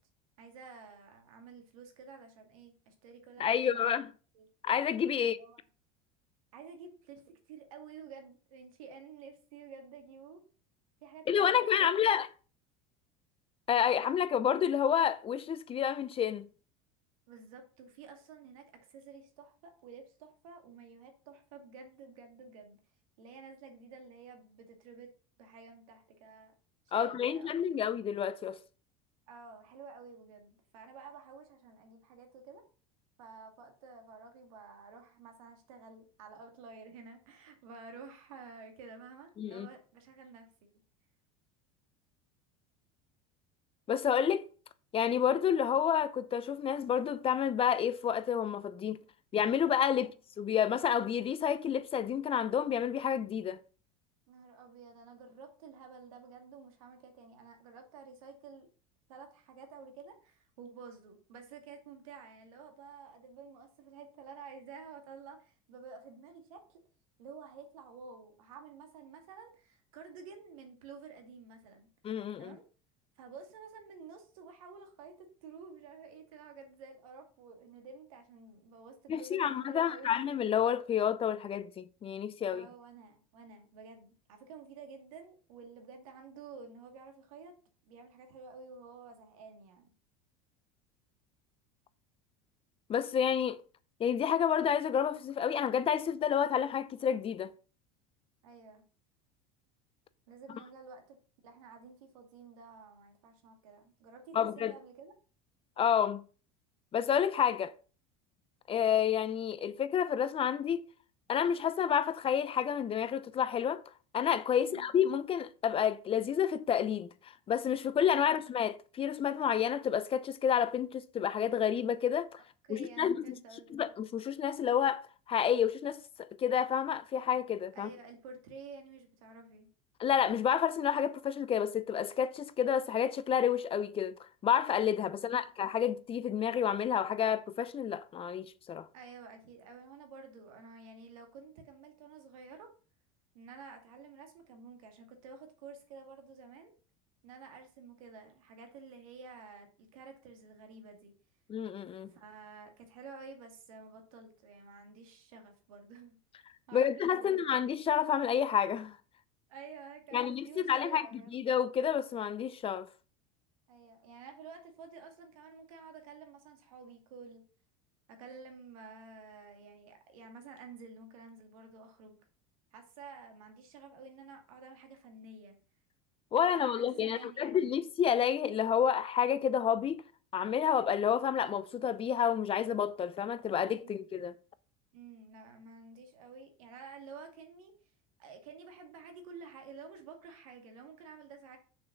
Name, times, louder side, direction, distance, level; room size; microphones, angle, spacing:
voice 1, 0.4-4.1 4.3-4.5 5.2-5.6 6.5-10.4 11.0-12.2 17.3-22.8 23.2-25.1 25.4-26.5 26.9-27.8 29.3-32.6 33.2-40.5 49.9-50.1 54.3-58.7 59.1-66.8 67.2-71.9 72.4-72.6 73.2-80.1 82.5-87.5 87.9-89.9 98.4-98.8 100.3-101.2 101.4-105.1 114.6-115.0 118.2-118.4 122.7-123.8 127.7-129.7 135.2-135.4 138.9-142.7 143.3-146.7 147.2-151.1 152.1-156.2 156.7-157.4 159.5-161.4 163.7-167.4 168.1-172.2 172.7-175.6 176.5-177.8 183.8-183.9 184.9-187.7 188.2-191.6, right 5 dB, 80° right, 2.4 m, -51 dB
voice 2, 3.4-4.1 4.6-5.4 11.3-12.3 13.7-16.5 26.9-28.6 39.4-39.7 43.9-44.5 44.9-49.0 49.3-50.1 50.4-53.6 72.0-72.6 79.1-82.7 92.9-93.6 94.0-97.5 104.3-104.7 105.8-106.2 106.9-107.7 108.7-110.8 111.3-113.8 114.1-122.4 122.7-123.3 123.7-127.9 130.0-134.2 134.4-138.9 151.5-152.1 156.7-159.0 160.1-161.1 161.3-162.9 176.3-180.0 180.3-184.3, left 8 dB, 30° left, 0.7 m, -29 dB
6.7 x 5.5 x 6.0 m
hypercardioid pair, 90°, 18 cm